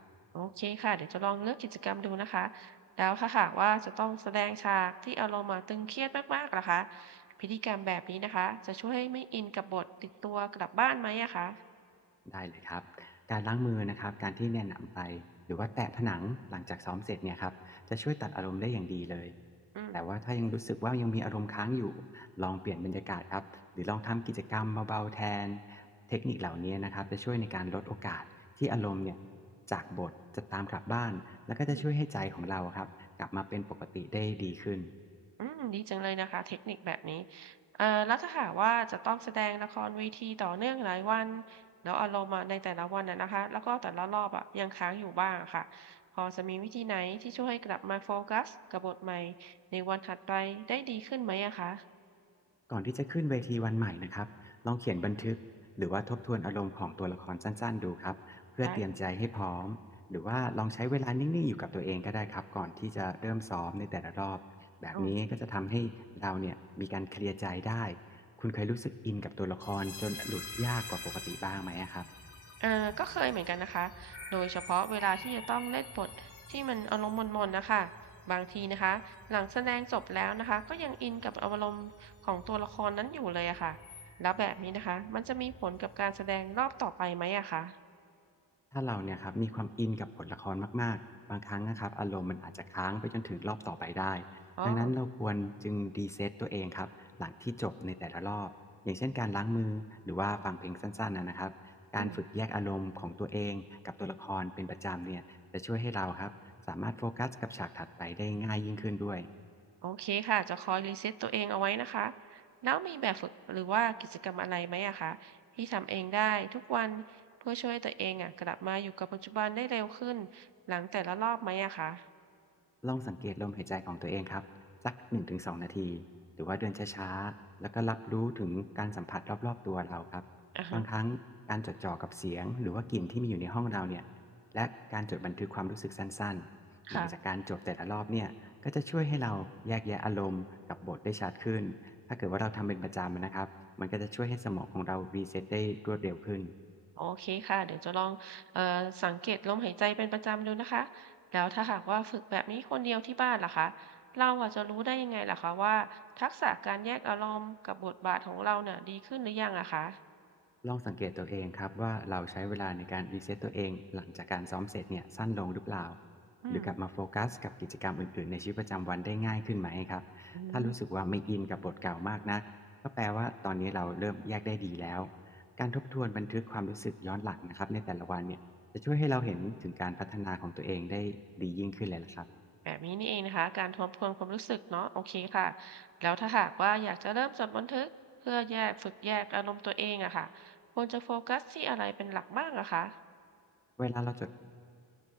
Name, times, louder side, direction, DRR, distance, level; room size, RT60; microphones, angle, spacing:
voice 1, 0.3-11.6 19.7-20.1 31.7-31.9 35.4-51.8 58.6-58.8 64.9-65.1 72.6-77.9 78.3-83.8 84.2-87.7 94.6-94.9 102.0-102.2 109.8-122.0 130.5-130.9 136.9-137.1 147.0-160.0 166.4-166.7 170.3-170.7 182.7-187.9 188.2-193.0, right 10 dB, 60° right, 17 dB, 0.5 m, -34 dB
voice 2, 12.3-15.2 15.5-19.3 19.9-28.2 28.6-29.2 29.7-33.6 33.9-34.9 52.7-55.4 55.8-59.8 60.1-64.4 64.8-68.0 68.4-71.0 71.3-72.0 88.7-91.0 91.3-94.2 94.6-98.5 98.8-106.3 106.7-109.3 122.8-124.4 124.8-126.1 126.4-127.3 127.6-130.2 130.7-131.2 131.5-134.0 134.5-136.5 136.9-140.4 140.8-143.5 143.8-146.5 160.6-166.0 166.5-172.4 173.0-178.4 178.8-182.2 193.8-194.3, left 1 dB, 5° left, 11 dB, 0.6 m, -36 dB
sound 1, 69.6-86.6, left 3 dB, 40° left, 3.9 m, -49 dB
28.0 x 24.0 x 4.8 m, 2.4 s
wide cardioid pair, 90°, 46 cm